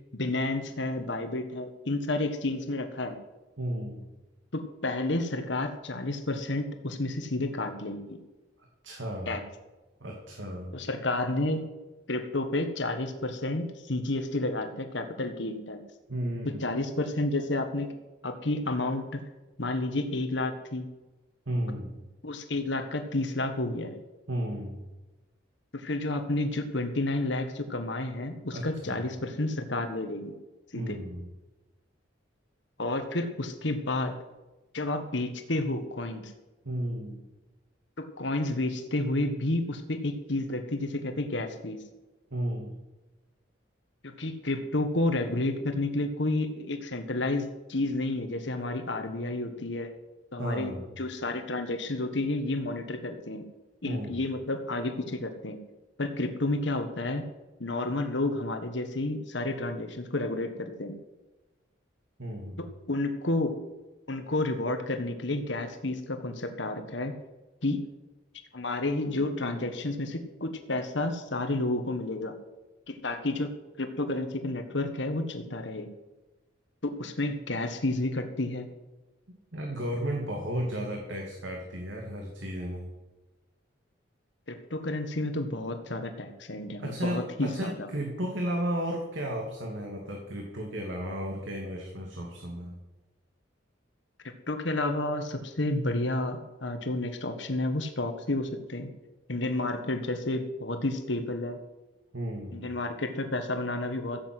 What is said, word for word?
Binance है, Bybit है, इन सारे एक्सचेंज में रखा है, तो पहले सरकार चालीस परसेंट उसमें से सीधे काट लेगी अच्छा टैक्स। अच्छा तो सरकार ने क्रिप्टो पे चालीस परसेंट सीजीएसटी लगा रखा है, कैपिटल गेन टैक्स। तो चालीस परसेंट जैसे आपने आपकी अमाउंट मान लीजिए एक लाख थी, उस एक लाख का तीस लाख हो गया है, तो फिर जो आपने जो ट्वेंटी नाइन लाख जो कमाए हैं उसका चालीस परसेंट सरकार ले लेगी सीधे। और फिर उसके बाद जब आप बेचते हो कॉइन्स, तो कॉइन्स बेचते हुए भी उस पर एक चीज लगती है जिसे कहते हैं गैस फीस, क्योंकि क्रिप्टो को रेगुलेट करने के लिए कोई एक सेंट्रलाइज चीज नहीं है। जैसे हमारी आरबीआई होती है, तो हमारे जो सारे ट्रांजैक्शंस होती है ये मॉनिटर करते हैं, ये मतलब आगे पीछे करते हैं। पर क्रिप्टो में क्या होता है, नॉर्मल लोग हमारे जैसे ही सारे ट्रांजैक्शंस को रेगुलेट करते हैं, तो उनको उनको रिवॉर्ड करने के लिए गैस फीस का कॉन्सेप्ट आ रखा है कि हमारे ही जो ट्रांजैक्शंस में से कुछ पैसा सारे लोगों को मिलेगा, कि ताकि जो क्रिप्टो करेंसी का नेटवर्क है वो चलता रहे। तो उसमें गैस फीस भी कटती है। गवर्नमेंट बहुत ज्यादा टैक्स काटती है हर चीज में। क्रिप्टो करेंसी में तो बहुत ज्यादा टैक्स है इंडिया में, अच्छा बहुत ही अच्छा ज्यादा। क्रिप्टो के अलावा और क्या ऑप्शन है, मतलब क्रिप्टो के अलावा और क्या इन्वेस्टमेंट ऑप्शन है? क्रिप्टो के अलावा सबसे बढ़िया अ, जो नेक्स्ट ऑप्शन है वो स्टॉक्स ही हो सकते हैं। इंडियन मार्केट जैसे बहुत ही स्टेबल है, हम्म इंडियन मार्केट में पैसा बनाना भी बहुत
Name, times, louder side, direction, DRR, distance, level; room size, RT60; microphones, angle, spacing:
voice 1, 0.1-3.2 4.5-8.2 9.3-9.4 10.7-11.6 12.1-15.8 16.6-17.9 18.2-19.2 19.6-20.9 22.2-24.0 25.7-30.3 30.7-31.0 32.8-34.1 34.7-36.3 38.0-41.8 44.0-49.9 50.3-53.4 53.8-55.6 56.0-57.2 57.6-60.9 62.6-63.5 64.1-67.1 67.6-67.8 68.5-72.4 72.9-75.9 76.8-78.7 84.5-87.9 94.5-98.9 99.3-101.6 102.5-104.2, left 2 dB, 70° left, 6 dB, 1.5 m, -31 dB
voice 2, 3.6-4.1 8.8-9.3 10.0-10.8 16.1-16.6 21.5-22.0 24.3-24.8 28.5-29.0 30.7-31.3 36.6-37.2 42.3-42.8 50.3-50.9 53.9-54.2 62.2-62.6 79.3-82.9 86.8-92.8 102.1-102.7, equal, 75° right, 0 dB, 2.5 m, -34 dB
16.0 x 7.9 x 8.0 m, 1.1 s
head